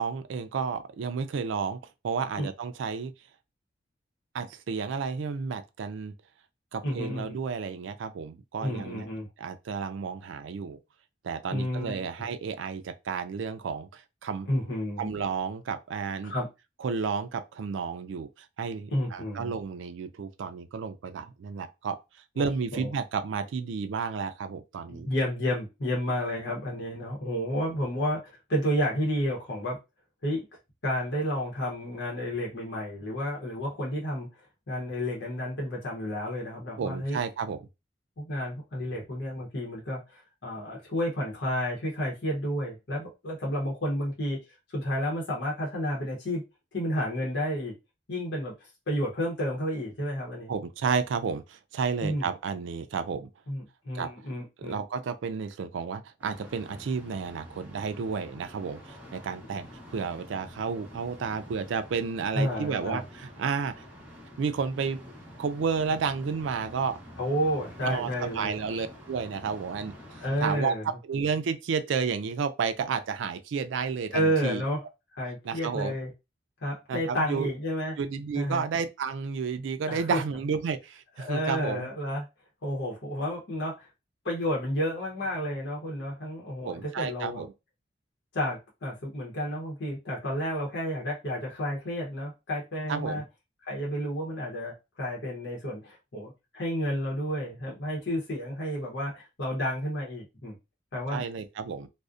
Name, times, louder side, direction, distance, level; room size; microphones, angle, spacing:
voice 1, 0.0-1.8 2.0-3.1 4.3-6.1 6.7-9.1 9.4-10.8 11.2-14.5 15.0-16.3 16.8-22.0 22.4-25.1 36.8-37.6 50.5-53.3 53.9-54.1 54.6-59.7 59.9-63.8 64.4-65.0 65.4-67.0 67.9-69.9 70.4-74.6 75.4-75.9 76.9-77.5 78.0-81.9 86.6-87.5 92.9-93.2 101.1-101.9, right 5 dB, 80° right, 0.3 m, -31 dB
voice 2, 6.8-7.4 8.6-9.3 11.5-12.0 14.5-15.1 16.2-16.5 18.9-19.5 22.4-22.5 22.7-22.9 24.9-29.8 30.2-30.4 30.8-34.3 34.7-37.2 38.2-44.4 44.7-46.4 46.7-47.8 48.1-48.5 48.9-50.5 52.0-52.3 53.5-54.8 62.3-63.0 67.2-68.6 70.2-70.8 74.1-74.8 75.1-76.1 76.6-78.0 78.3-78.6 79.9-80.2 81.2-82.2 82.6-83.9 84.2-87.5 88.3-93.2 93.6-100.6 100.9-101.2, equal, 65° left, 0.8 m, -31 dB
sound 1, 56.2-70.6, equal, 10° right, 0.7 m, -48 dB
2.5 x 2.0 x 2.3 m
head